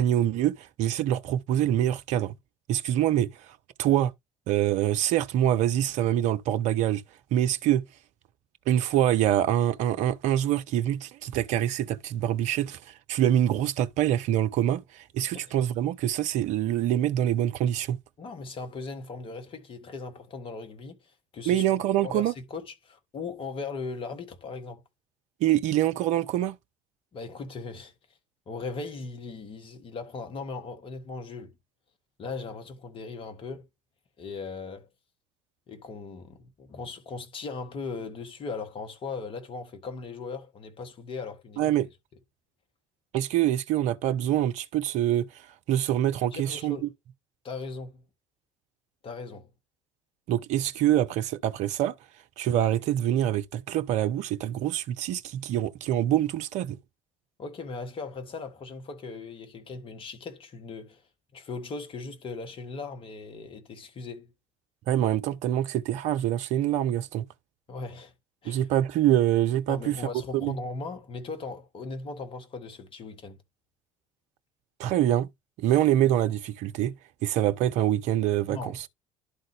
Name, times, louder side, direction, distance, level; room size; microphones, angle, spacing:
voice 1, 0.0-2.3 2.7-4.1 4.5-7.0 7.3-7.8 8.7-18.0 21.5-22.3 25.4-26.6 41.6-41.9 43.1-45.4 45.7-46.9 50.3-51.9 52.4-56.8 64.9-67.2 68.5-70.0 70.3-70.6 74.8-75.3 75.6-76.9 77.2-78.9, right 12 dB, 50° right, 0.6 m, -25 dB
voice 2, 18.2-21.6 22.0-24.8 27.1-27.9 28.5-31.6 32.2-33.7 34.2-34.9 35.7-41.7 46.3-46.9 47.4-48.0 49.0-49.5 57.4-61.0 61.3-64.3 67.7-68.1 68.4-68.7 69.7-73.4 78.5-78.9, left 4 dB, 35° left, 1.4 m, -38 dB
11.5 x 3.8 x 3.3 m
figure-of-eight pair, 60°, 16 cm